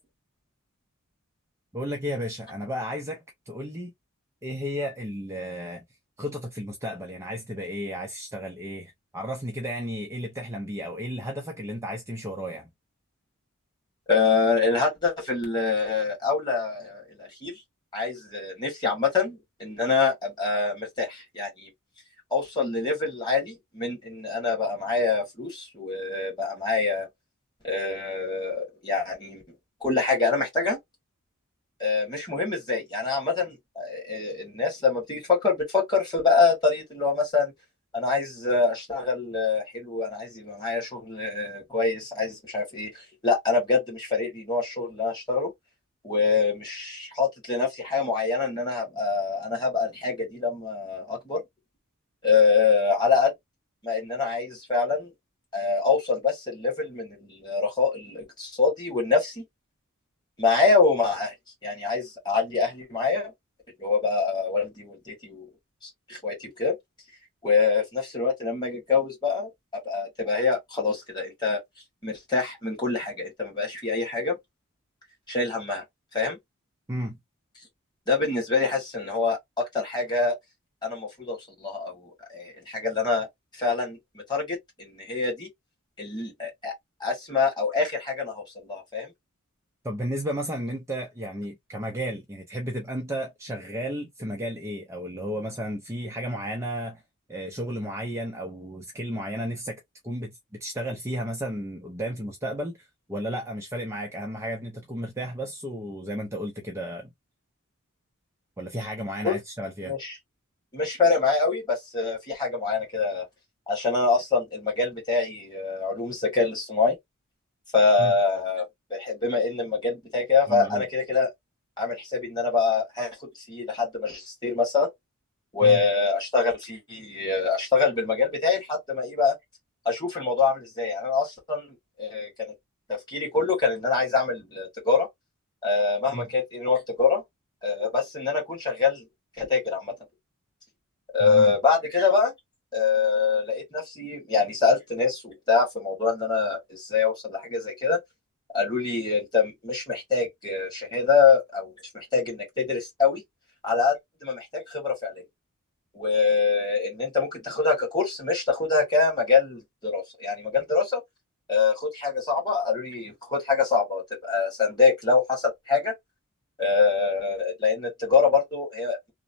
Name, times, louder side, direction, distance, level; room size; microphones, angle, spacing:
voice 1, 1.7-3.9 4.4-5.8 6.2-12.7 76.9-77.2 89.8-97.0 97.3-107.1 108.6-109.9 118.0-118.2 120.5-120.8 125.6-125.8 136.1-136.3 141.2-141.6, equal, 15° right, 0.5 m, -33 dB
voice 2, 14.1-17.5 17.9-21.7 22.3-27.1 27.6-29.4 29.8-30.8 31.8-37.5 37.9-42.9 43.2-45.5 46.0-51.4 52.2-53.3 53.8-55.1 55.5-59.4 60.4-61.3 61.6-63.3 63.8-65.5 65.8-66.7 67.4-69.5 69.8-71.6 72.0-74.4 75.3-75.8 76.1-76.4 78.1-79.4 79.7-80.3 80.8-82.0 82.3-83.3 83.6-84.0 84.3-84.6 84.9-85.5 86.0-86.7 87.0-89.1 109.2-109.3 109.9-110.1 110.7-113.2 113.7-116.9 117.7-121.3 121.8-123.1 123.5-124.9 125.5-129.3 129.8-131.7 132.0-132.3 133.1-135.1 135.6-137.2 137.6-139.0 139.4-139.9 141.1-142.3 142.7-148.0 148.5-153.2 153.6-153.9 154.2-155.1 155.9-161.0 161.5-165.9 166.6-169.0, left 4 dB, 20° left, 1.5 m, -25 dB
3.0 x 2.0 x 2.5 m
head